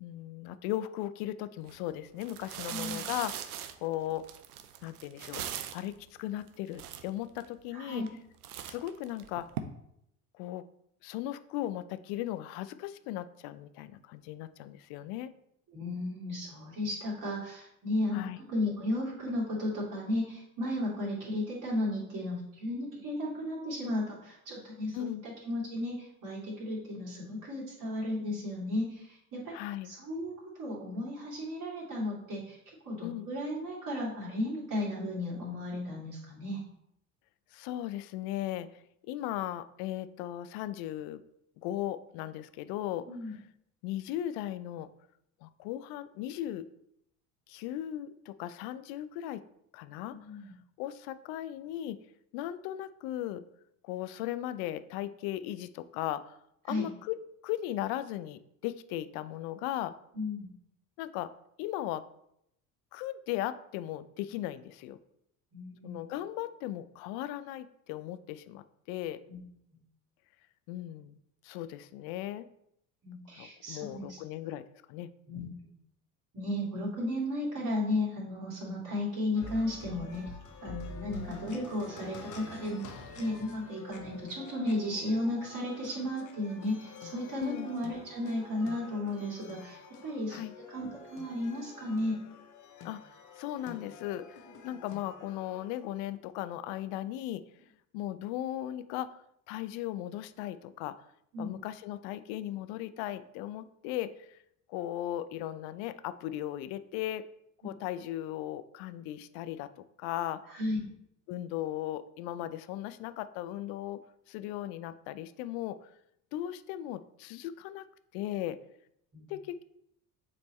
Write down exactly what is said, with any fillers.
うーん、あと洋服を着る時もそうですね、昔のものが、こう、なんて言うんでしょう、あれきつくなってるって思った時に、はい。すごくなんか、こう、その服をまた着るのが恥ずかしくなっちゃうみたいな感じになっちゃうんですよね。うーん、そうでしたか。ね、あの、はい。特にお洋服のこととかね、前はこれ着れてたのにっていうのが急に着れなくなってしまうと、ちょっとね、そういっうん。た気持ちね、湧いてくるっていうのはすごく伝わるんですよね。やっぱりはい。そういうことを思い始められたのって、結構どのうん。ぐらい前から、あれ、みたいな風に思われたんですかね？そうですね。今、えっと、さんじゅうごなんですけど、うん。にじゅうだいの、ま、後半、にじゅうきゅうとかさんじゅうぐらいかな、うん。を境に、なんとなく、こう、それまで体型維持とか、あんま、はい。苦苦にならずにできていたものが、うん。なんか今は苦であってもできないんですよ。うん。その、頑張っても変わらないって思ってしまってうん。うん、そうですね。うん、だからもうろくそうです。ねんぐらいですかね。うん。ね、ごろくねんまえからね、あの、その体型に関してもね、あの、何か努力をされた中でも、ね、うまくいかないとちょっとね、自信をなくされてしまうっていうね、そういった部うん。分もあるんじゃないかなと思うんですが、やっぱりそはい。ういった感覚もありますかね？あ、そうなんです。なんか、まあ、このね、ごねんとかの間に、もうどうにか体重を戻したいとか、ま、うん。昔の体型に戻りたいって思って、こう、いろんなね、アプリを入れて、こう、うん。体重を管理したりだとか、はい。運動を今までそんなしなかった運動をするようになったりしても、どうしても続かなくて、で、うん。け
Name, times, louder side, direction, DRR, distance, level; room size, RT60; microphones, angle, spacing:
voice 1, 0.0-4.3 4.8-5.4 5.7-8.0 8.7-9.5 10.3-10.6 11.0-15.3 18.1-18.4 24.9-25.2 29.5-29.9 33.0-33.3 37.5-41.2 41.6-43.4 43.8-44.9 45.4-46.7 47.5-49.4 49.7-50.2 50.4-50.5 50.8-52.0 52.3-53.4 53.8-56.4 56.6-57.2 57.4-59.9 61.0-61.3 61.6-62.0 62.9-65.0 65.8-69.2 70.7-71.1 71.4-72.5 73.4-75.1 87.4-87.8 90.3-90.5 92.8-97.5 97.9-99.2 99.5-101.0 101.4-104.4 104.7-107.2 107.6-109.7 110.0-110.4 111.3-114.0 114.3-115.9 116.3-117.9 118.1-118.6 119.3-119.6, left 13 dB, 60° left, 13 dB, 0.5 m, -37 dB
sound 1, 1.6-1.7 2.2-5.9 6.5-6.6 6.7-7.4 7.9-8.2 8.4-9.6, right 10 dB, 80° right, 0.6 m, -40 dB
voice 2, 2.7-3.0 7.7-8.1 15.7-29.6 29.8-32.6 32.8-36.6 43.1-43.3 50.1-50.5 56.7-56.9 60.1-60.4 65.5-65.9 69.3-69.4 73.0-74.2 75.3-75.7 76.3-80.3 80.6-82.8 83.1-92.2 101.3-101.6 110.5-110.8 119.1-119.3, left 1 dB, 40° right, -8 dB, 2.5 m, -34 dB
sound 2, 79.3-96.0, left 3 dB, 40° left, 1.1 m, -48 dB
7.4 x 4.2 x 3.0 m, 0.76 s
hypercardioid pair, 60°, 45 cm